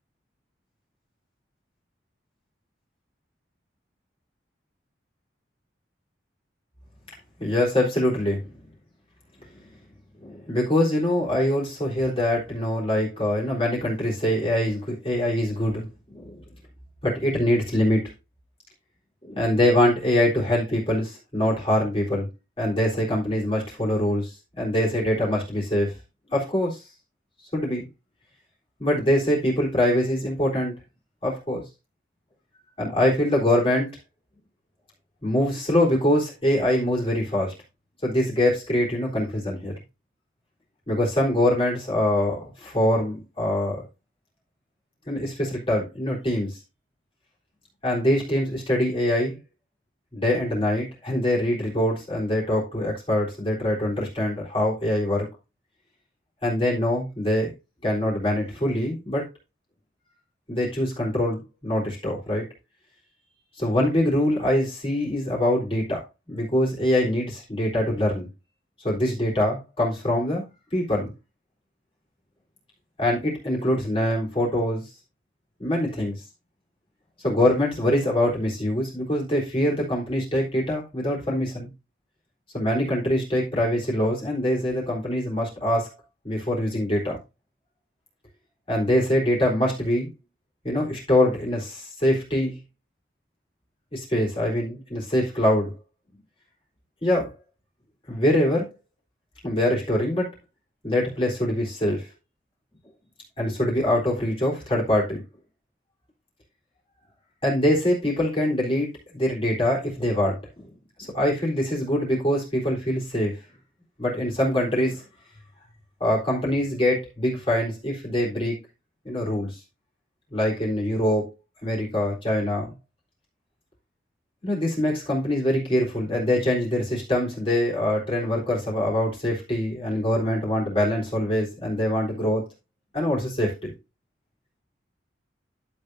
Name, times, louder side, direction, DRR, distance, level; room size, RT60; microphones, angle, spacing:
voice 1, 7.4-8.5 10.2-16.4 17.0-18.1 19.2-22.3 22.6-25.9 26.3-26.8 27.4-27.9 28.8-30.7 31.2-31.6 32.8-33.9 35.2-37.5 38.0-39.7 40.9-43.8 45.1-46.6 47.8-49.4 50.1-55.3 56.4-57.5 57.8-59.2 60.5-62.4 63.6-66.0 66.3-68.3 68.8-70.4 70.7-71.1 73.0-74.8 75.6-76.2 77.2-81.7 82.5-85.9 86.2-87.2 88.7-90.1 90.6-92.6 93.9-95.7 97.0-97.3 98.1-98.7 99.4-100.3 100.8-102.1 103.4-105.2 107.4-110.7 111.1-113.4 114.0-115.0 116.0-118.6 119.0-119.6 120.3-121.3 121.6-122.7 124.4-132.4 132.9-133.7, left 1 dB, 30° left, -4 dB, 3.6 m, -24 dB
12.0 x 7.0 x 2.7 m, 0.26 s
head